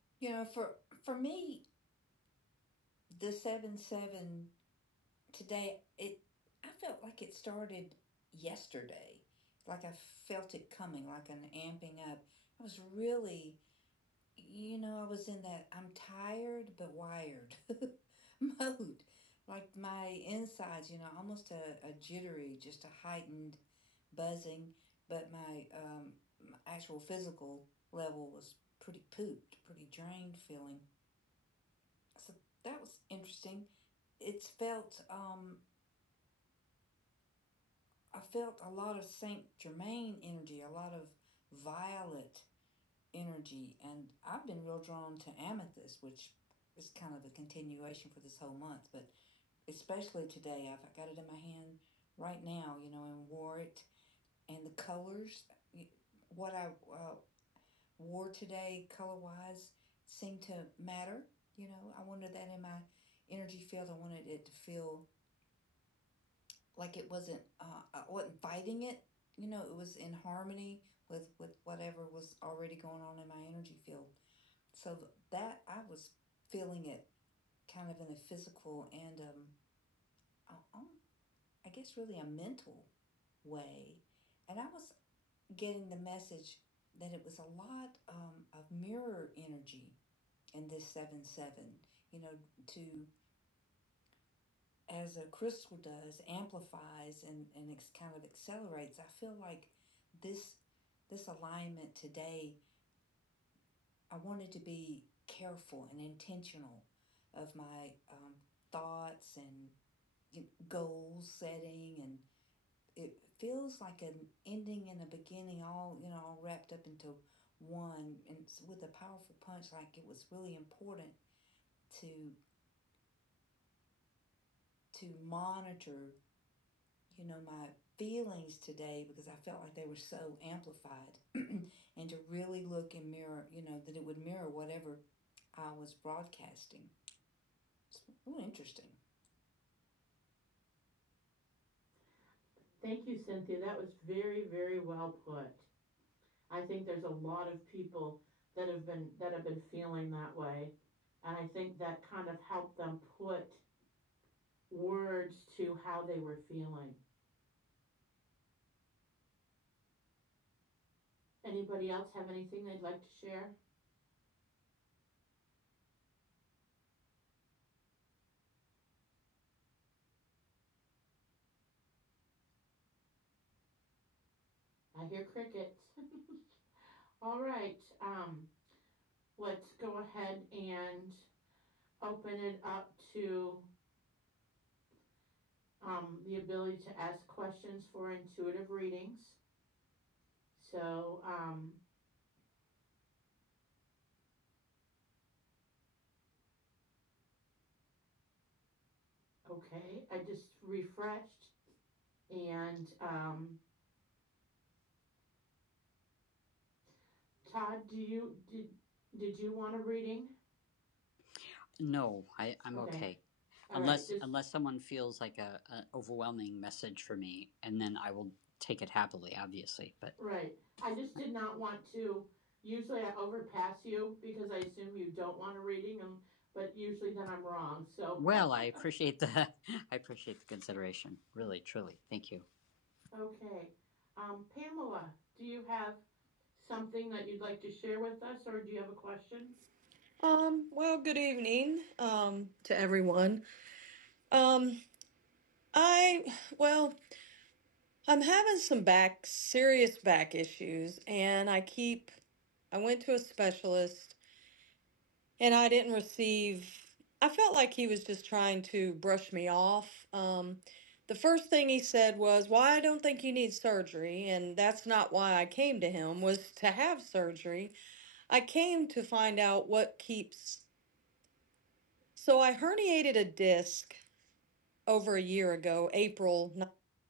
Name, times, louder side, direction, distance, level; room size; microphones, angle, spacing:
voice 1, 0.2-0.8 1.0-1.6 3.1-4.5 5.3-6.2 6.6-7.9 8.3-9.2 9.6-13.5 14.4-27.6 27.9-28.5 28.8-29.4 29.6-30.8 32.2-32.4 32.6-33.8 34.2-35.6 38.1-42.4 43.1-46.3 46.8-49.4 49.7-51.8 52.2-54.2 54.5-55.4 55.7-55.8 56.3-57.2 58.0-59.7 60.1-61.3 61.6-65.0 66.8-69.0 69.4-76.1 76.5-77.0 77.7-79.5 80.5-81.0 81.6-82.9 83.4-84.0 84.5-84.9 85.5-86.6 86.9-89.9 90.5-93.1 94.9-99.6 99.9-100.5 101.1-102.6 104.1-105.0 105.3-106.8 107.3-108.4 108.7-109.7 110.3-112.2 113.0-121.1 121.9-122.3 124.9-126.2 127.1-135.0 135.5-136.9 137.9-138.0 138.3-138.9, left 2 dB, 25° left, 1.1 m, -48 dB
voice 2, 142.8-145.5 146.5-148.1 148.5-150.7 151.2-153.4 154.7-156.9 161.4-163.5 174.9-175.7 176.0-176.4 176.7-178.4 179.4-181.2 182.0-183.6 185.8-189.3 190.6-191.8 199.4-201.3 202.3-203.5 207.4-208.7 209.1-210.3 212.7-213.0 213.7-214.2 220.2-220.5 220.8-222.2 222.6-226.2 226.5-228.4 231.4-231.5 233.1-233.7 234.2-235.9 236.6-239.5, equal, 20° right, 3.1 m, -43 dB
voice 3, 211.3-213.1 213.6-218.3 218.6-220.1 228.2-232.4, left 8 dB, 55° left, 0.3 m, -39 dB
voice 4, 240.2-244.0 244.3-244.8 245.7-247.3 248.0-252.0 252.7-254.1 255.4-256.8 257.2-260.8 261.1-270.6 272.2-274.0 274.9-276.6, right 5 dB, 35° right, 0.4 m, -31 dB
10.5 x 5.6 x 2.3 m
head